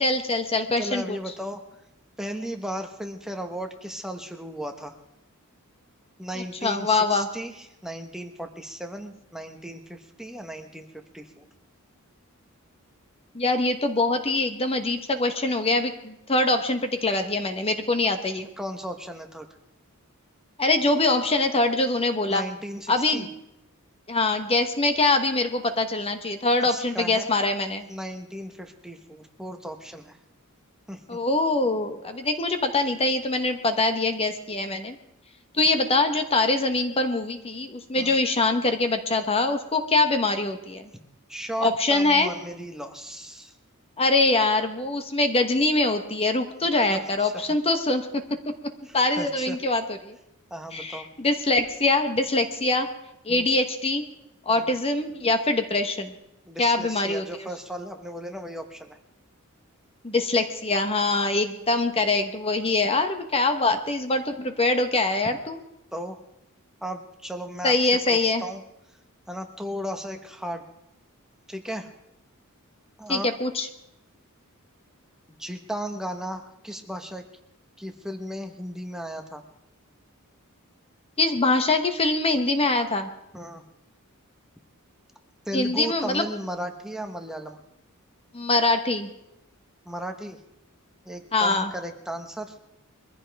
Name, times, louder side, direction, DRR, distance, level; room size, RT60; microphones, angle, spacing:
voice 1, 0.0-1.2 6.6-7.3 13.3-18.5 20.6-22.4 22.9-23.3 24.1-27.9 31.1-35.0 35.6-40.8 41.6-42.3 44.0-48.2 48.9-50.2 50.7-52.9 53.2-54.0 54.5-56.1 56.6-57.5 60.0-65.6 67.6-68.4 73.1-73.7 81.2-83.1 85.5-86.2 88.3-89.1 91.3-91.7, left 2 dB, 25° left, 7 dB, 1.0 m, -23 dB
voice 2, 0.8-1.6 2.2-4.9 6.2-10.9 11.1-11.5 18.6-19.5 22.3-23.3 26.6-27.4 27.9-30.2 30.9-31.2 38.0-38.2 41.3-43.5 46.9-47.5 48.8-49.6 50.5-51.1 53.3-53.5 54.5-54.7 56.5-59.0 65.9-66.2 66.8-68.6 69.3-70.6 71.5-71.9 73.0-73.3 75.4-77.3 77.8-79.4 83.3-83.6 85.5-87.6 89.8-90.4 91.0-92.6, equal, ahead, 4 dB, 1.0 m, -35 dB
22.5 x 15.0 x 3.4 m, 0.85 s
head